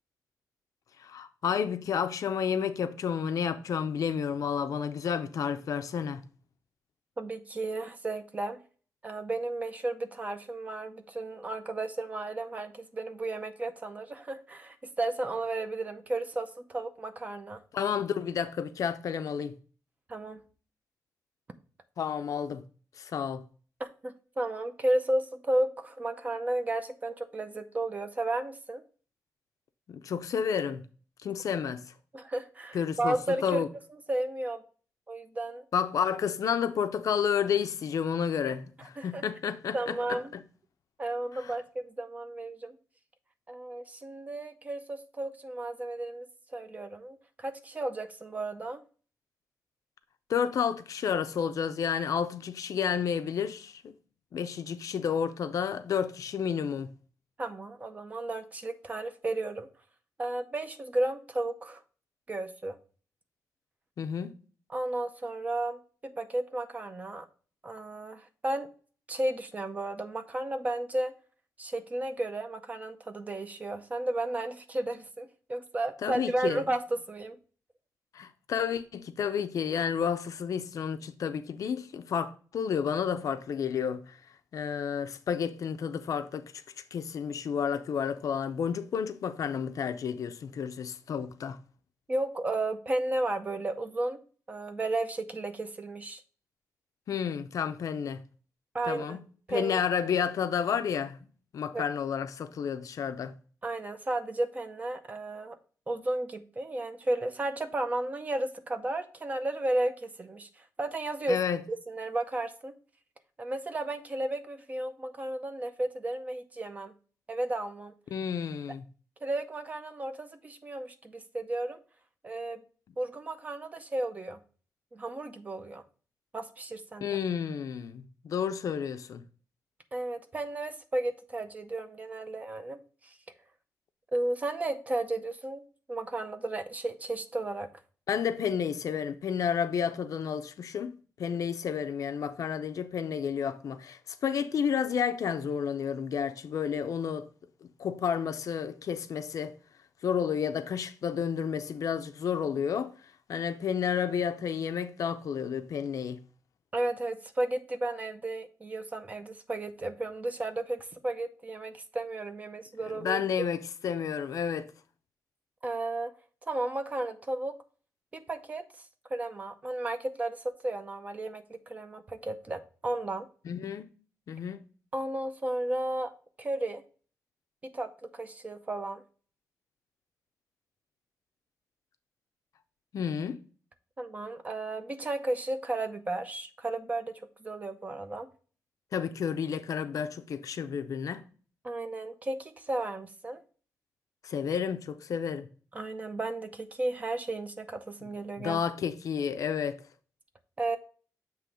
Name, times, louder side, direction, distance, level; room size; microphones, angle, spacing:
voice 1, 1.0-6.2 17.7-19.5 22.0-22.6 23.0-23.5 29.9-30.8 31.2-31.8 32.7-33.2 33.4-33.7 35.7-40.2 50.3-54.0 54.3-56.9 64.0-64.4 76.0-76.6 78.1-84.2 84.5-86.5 86.9-91.6 97.1-98.2 98.9-99.2 99.5-101.2 101.5-103.3 111.3-111.6 118.1-118.8 127.0-129.2 138.1-147.3 147.6-149.5 150.0-152.9 153.3-156.2 163.0-164.7 173.4-173.9 174.3-174.6 182.9-183.4 188.9-191.3 194.2-195.5 198.4-199.8, left 7 dB, 65° left, 0.5 m, -31 dB
voice 2, 7.2-8.6 9.0-17.6 20.1-20.4 23.8-28.8 32.1-33.6 34.1-34.6 35.1-35.7 39.0-39.2 39.7-40.3 41.0-42.8 43.5-46.3 46.5-48.8 57.4-59.7 60.2-61.8 62.3-62.8 64.7-67.3 67.6-68.7 69.1-71.1 71.6-77.4 92.1-94.2 94.5-96.2 98.7-99.2 99.5-99.8 101.7-101.8 103.6-105.6 105.9-111.4 111.7-112.7 113.4-116.9 117.3-117.9 119.2-121.8 122.2-122.6 123.0-124.4 124.9-125.8 126.3-127.2 129.9-133.2 134.1-135.6 135.9-137.7 156.7-163.5 165.6-166.1 166.5-167.6 168.1-173.3 174.9-176.1 176.4-176.8 177.6-179.0 184.0-188.3 191.6-193.4 195.7-198.6 200.6-200.8, right 2 dB, 25° right, 0.6 m, -33 dB
7.6 x 3.0 x 4.9 m
wide cardioid pair, 165°, 6 cm